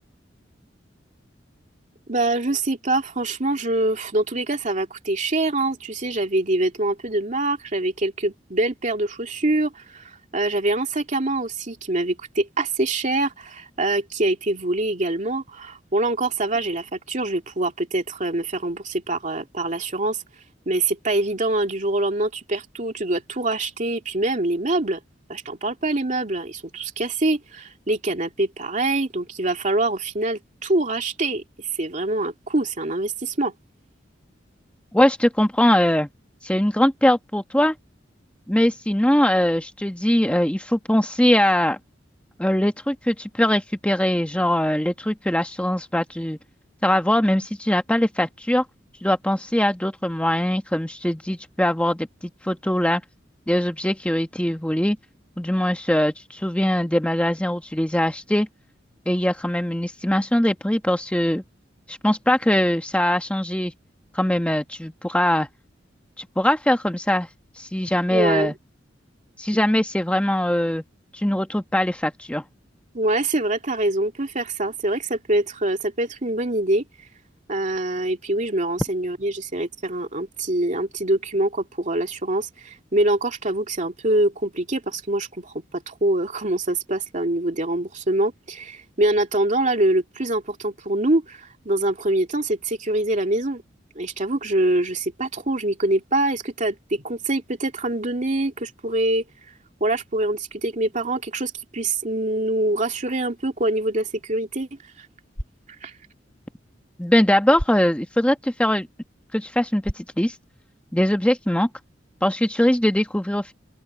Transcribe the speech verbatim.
Bah, je sais pas, franchement, je... dans tous les cas, ça va coûter cher, hein. Tu sais, j'avais des vêtements un peu de marque, j'avais quelques belles paires de chaussures, euh, j'avais un sac à main aussi qui m'avait coûté assez cher, euh, qui a été volé également. Bon, là encore, ça va, j'ai la facture, je vais pouvoir peut-être euh, me faire rembourser par, euh, par l'assurance, mais c'est pas évident, hein. Du jour au lendemain, tu perds tout, tu dois tout racheter, et puis même les meubles, bah, je t'en parle pas, les meubles, ils sont tous cassés. Les canapés, pareil. Donc il va falloir au final tout racheter. Et c'est vraiment un coût, c'est un investissement. Ouais, je te comprends. Euh, c'est une grande perte pour toi, mais sinon, euh, je te dis, euh, il faut penser à euh, les trucs que tu peux récupérer, genre euh, les trucs que l'assurance va te faire avoir, même si tu n'as pas les factures, tu dois penser à d'autres moyens. Comme je te dis, tu peux avoir des petites photos là, des objets qui ont été volés, ou du moins euh, tu te souviens des magasins où tu les as achetés, et il y a quand même une estimation des prix parce que je pense pas que ça a changé quand même. euh, Tu pourras, tu pourras faire comme ça si jamais, Ouais. euh, si jamais c'est vraiment, euh, tu ne retrouves pas les factures. Ouais, c'est vrai, t'as raison, on peut faire ça. C'est vrai que ça peut être, euh, ça peut être une bonne idée. Euh, et puis oui, je me renseignerai, j'essaierai de faire un, un petit, un petit document quoi pour euh, l'assurance. Mais là encore, je t'avoue que c'est un peu compliqué parce que moi, je comprends pas trop euh, comment ça se passe là au niveau des remboursements. Mais en attendant, là, le, le plus important pour nous, dans un premier temps, c'est de sécuriser la maison. Et je t'avoue que je, je sais pas trop, je m'y connais pas. Est-ce que tu as des conseils peut-être à me donner que je pourrais, voilà, je pourrais en discuter avec mes parents, quelque chose qui puisse nous rassurer un peu quoi au niveau de la sécurité? Ben d'abord, euh, il faudrait te faire une- que tu fasses une petite liste des objets qui manquent parce que tu risques de découvrir au, fi-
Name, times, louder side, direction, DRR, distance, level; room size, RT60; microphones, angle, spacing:
voice 1, 2.1-10.0 10.3-20.2 20.7-25.0 25.3-31.4 31.8-33.5 68.1-68.5 72.9-76.8 77.5-93.6 94.0-99.2 99.8-104.7 105.0-105.1 105.8-105.9, right 2 dB, 40° right, 2.5 m, -24 dB
voice 2, 34.9-36.1 36.4-37.7 38.5-41.8 42.4-46.4 46.8-48.6 49.0-52.1 52.4-53.0 53.5-55.0 55.4-58.5 59.1-61.4 61.9-63.7 64.1-65.5 66.2-67.3 67.6-68.5 69.4-70.8 71.1-72.4 107.0-108.9 109.3-110.3 110.9-111.7 112.2-113.5, left 1 dB, 5° left, 1.1 m, -21 dB
sound 1, 105.2-111.2, equal, 45° left, 7.8 m, -40 dB
open air
head